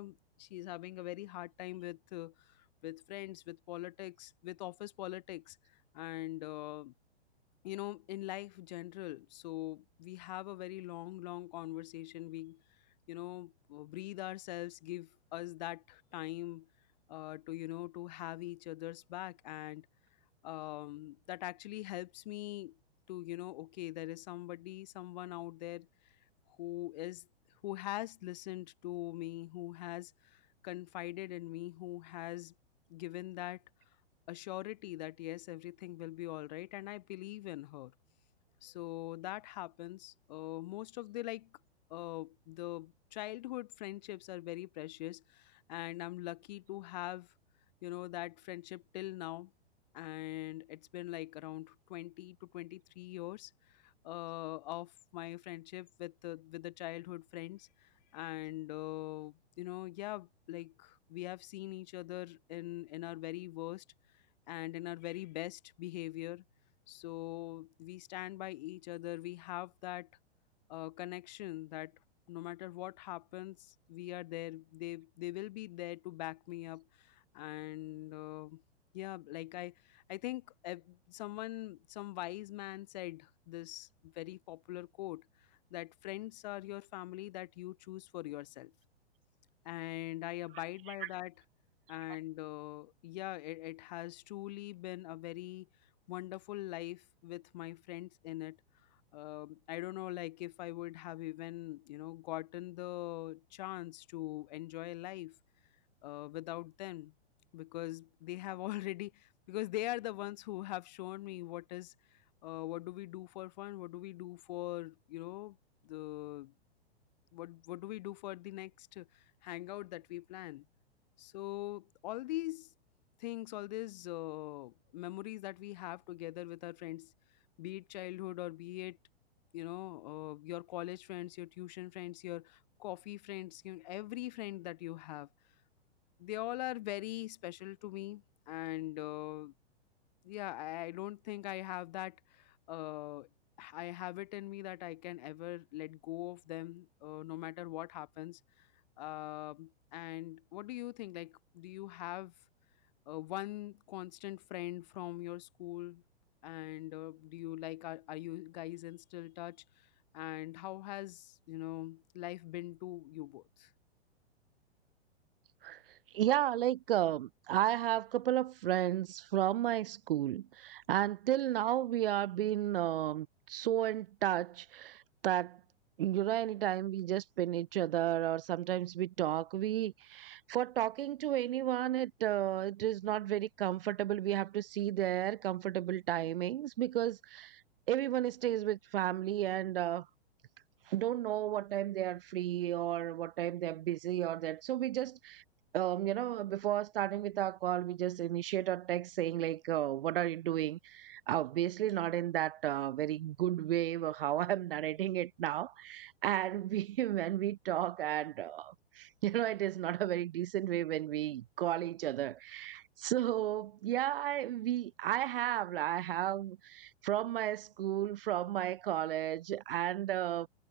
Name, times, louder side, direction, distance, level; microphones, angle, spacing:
voice 1, 0.0-5.6 5.9-6.9 7.6-12.6 13.1-16.7 17.1-19.9 20.4-22.8 23.1-25.9 26.6-27.3 27.6-32.5 32.9-33.6 34.3-37.9 38.6-41.5 41.9-47.3 47.8-49.5 49.9-63.8 64.5-66.4 66.9-70.1 70.7-71.9 72.3-78.6 78.9-85.3 85.7-88.7 89.6-91.3 91.9-95.7 96.1-98.6 99.1-105.4 106.0-107.1 107.5-115.6 115.8-116.5 117.3-120.7 121.2-122.7 123.2-127.1 127.6-129.0 129.5-135.3 136.2-139.5 140.2-143.3 143.6-148.7 149.0-152.3 153.1-156.0 156.4-159.9 160.1-163.7, left 17 dB, 40° left, 0.6 m, -42 dB
voice 2, 166.1-175.6 176.0-187.6 187.9-190.1 190.9-195.4 195.7-220.5, right 13 dB, 60° right, 0.4 m, -33 dB
figure-of-eight pair, 110°, 33 cm